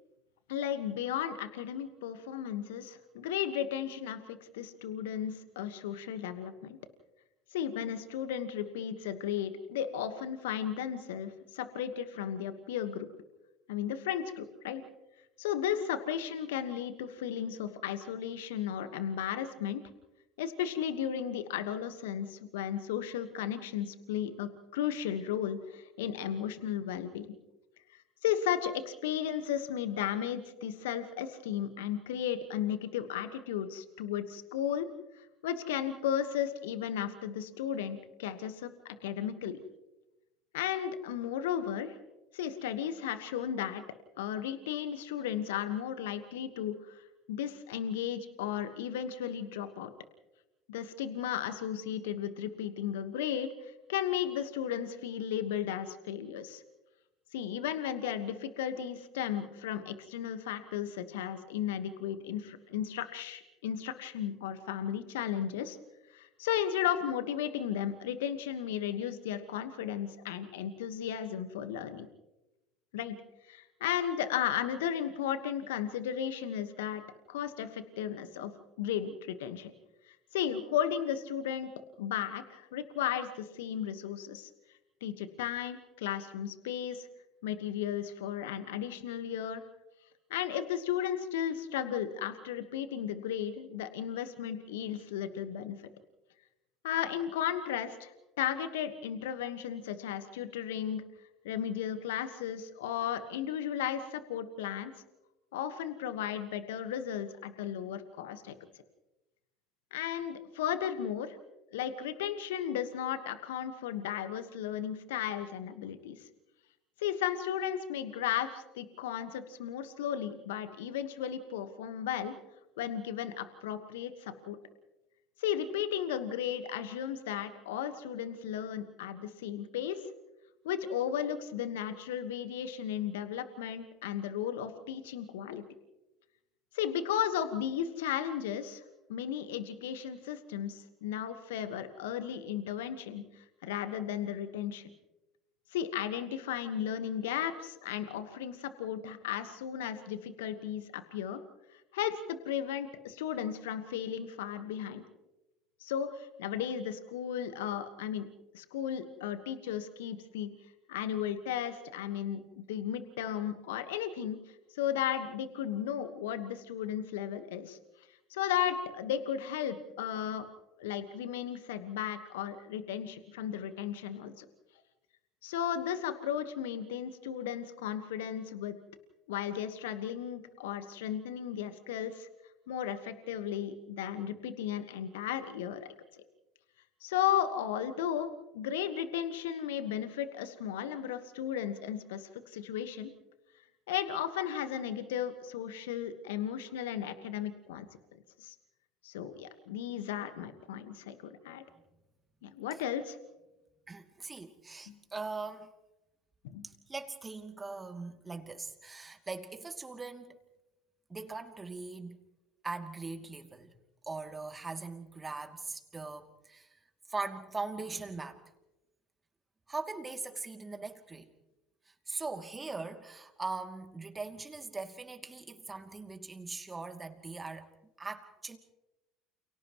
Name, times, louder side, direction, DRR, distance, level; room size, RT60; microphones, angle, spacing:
voice 1, 0.5-6.8 7.5-13.1 13.7-14.8 15.4-19.8 20.4-27.3 27.9-34.9 35.1-39.6 40.5-42.0 42.3-43.8 44.2-47.0 47.3-49.9 50.7-56.6 57.3-65.8 66.1-72.1 72.9-73.2 73.5-77.0 77.3-78.5 78.8-79.7 80.1-81.7 82.0-84.5 85.0-87.1 87.4-89.6 90.3-95.8 96.8-101.0 101.4-104.9 105.5-108.5 109.9-111.4 111.7-116.2 117.0-122.3 122.8-124.6 125.4-130.0 130.6-135.6 136.7-138.8 139.1-144.9 145.7-151.4 151.7-155.0 155.8-158.3 158.5-160.5 160.9-164.4 164.7-167.8 168.3-170.4 170.8-174.4 175.4-178.8 179.3-182.3 182.7-185.9 187.0-188.3 188.5-193.1 193.9-197.9 198.4-198.5 199.0-201.6 202.4-203.2 204.9-205.0 206.5-206.6, left 10 dB, 75° left, 10 dB, 1.4 m, -35 dB
voice 2, 203.9-205.7 206.9-210.4 211.1-212.2 212.6-213.7 214.1-216.7 217.1-218.4 219.7-221.3 222.1-227.7 228.0-228.6, right 3 dB, 20° right, 5 dB, 2.7 m, -40 dB
29.5 x 29.0 x 3.1 m, 0.97 s
figure-of-eight pair, 65°, 0 cm